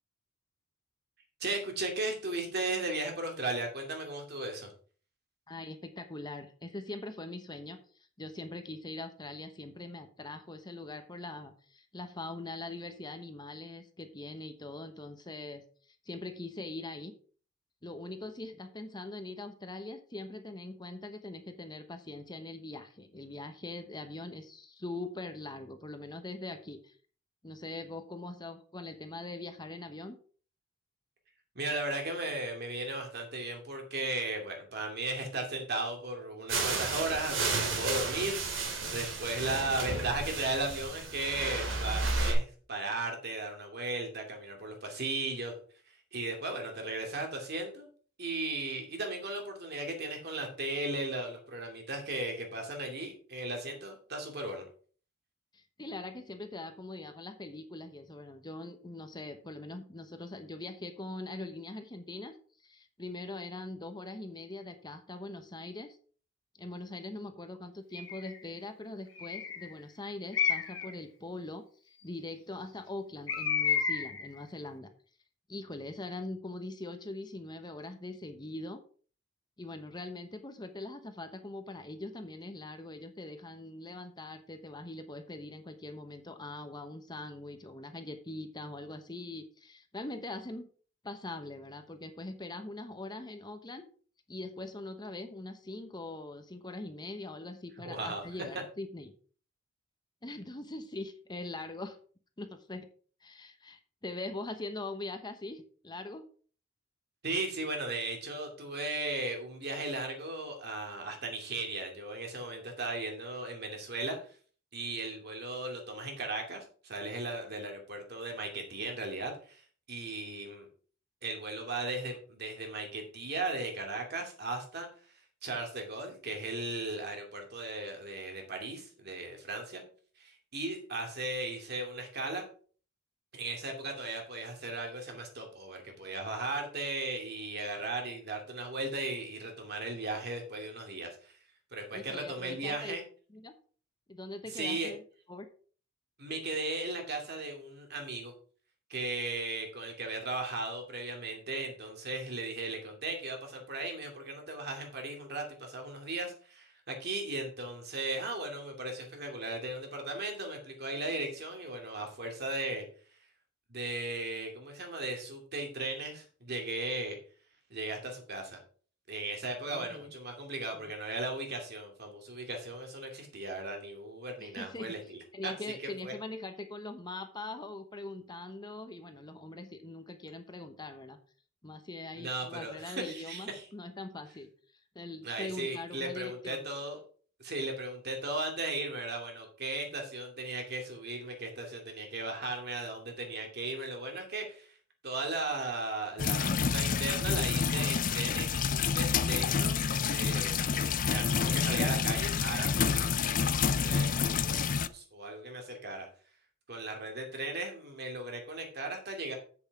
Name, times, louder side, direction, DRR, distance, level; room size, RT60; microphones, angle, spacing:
voice 1, 1.4-4.7 31.5-45.5 45.9-47.9 48.2-54.6 97.8-98.3 107.2-114.2 114.7-119.6 119.9-120.7 121.2-124.9 125.4-129.8 130.2-132.4 133.3-141.3 141.7-143.0 144.5-144.9 146.2-148.3 148.9-162.8 163.7-167.2 167.7-168.6 169.1-176.1 182.2-183.6 185.2-187.0 187.4-194.8 195.0-199.8 200.0-206.1 206.7-209.3, right 2 dB, 55° right, 3 dB, 2.6 m, -36 dB
voice 2, 5.5-7.8 8.2-17.1 17.8-27.0 27.4-30.2 55.5-62.4 62.6-66.0 66.6-74.9 75.5-78.8 79.6-90.7 91.0-93.8 94.3-99.1 100.2-102.0 102.4-102.9 103.2-106.3 141.9-143.0 143.3-143.5 144.1-145.0 145.3-145.5 169.7-170.1 170.7-170.9 174.4-174.9 175.3-181.2 181.6-184.5 184.9-186.6, left 2 dB, 20° left, 8 dB, 1.0 m, -42 dB
sound 1, 36.5-42.3, right 3 dB, 90° right, 2.5 m, -33 dB
Bird, 67.9-68.4 69.2-69.7 70.3-70.9 73.3-74.3, left 7 dB, 90° left, 2.2 m, -31 dB
sound 2, 196.2-204.9, left 6 dB, 45° left, 0.4 m, -28 dB
8.1 x 6.9 x 4.7 m, 0.43 s
head